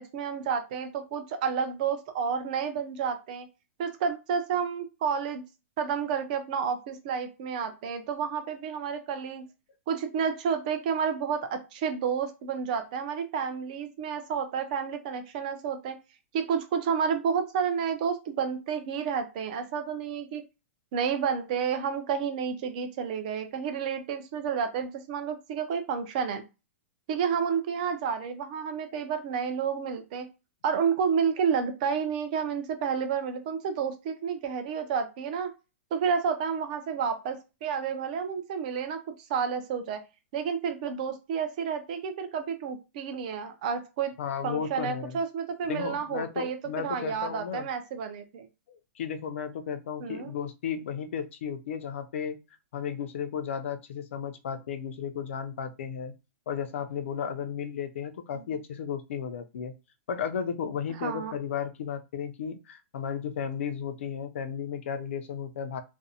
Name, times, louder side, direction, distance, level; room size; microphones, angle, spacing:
voice 1, 0.0-3.5 3.8-5.4 5.8-9.4 9.9-16.0 16.3-20.4 20.9-26.4 27.1-30.3 30.6-35.5 35.9-39.0 39.3-40.0 40.3-44.1 44.4-48.5 50.0-50.3 58.3-58.5 61.0-61.3, right 6 dB, 35° right, 0.4 m, -30 dB
voice 2, 44.2-45.2 45.7-47.7 48.7-52.4 52.7-56.1 56.5-59.7 60.1-65.8, left 7 dB, 60° left, 0.4 m, -34 dB
2.5 x 2.0 x 2.7 m
hypercardioid pair, 170°, 7 cm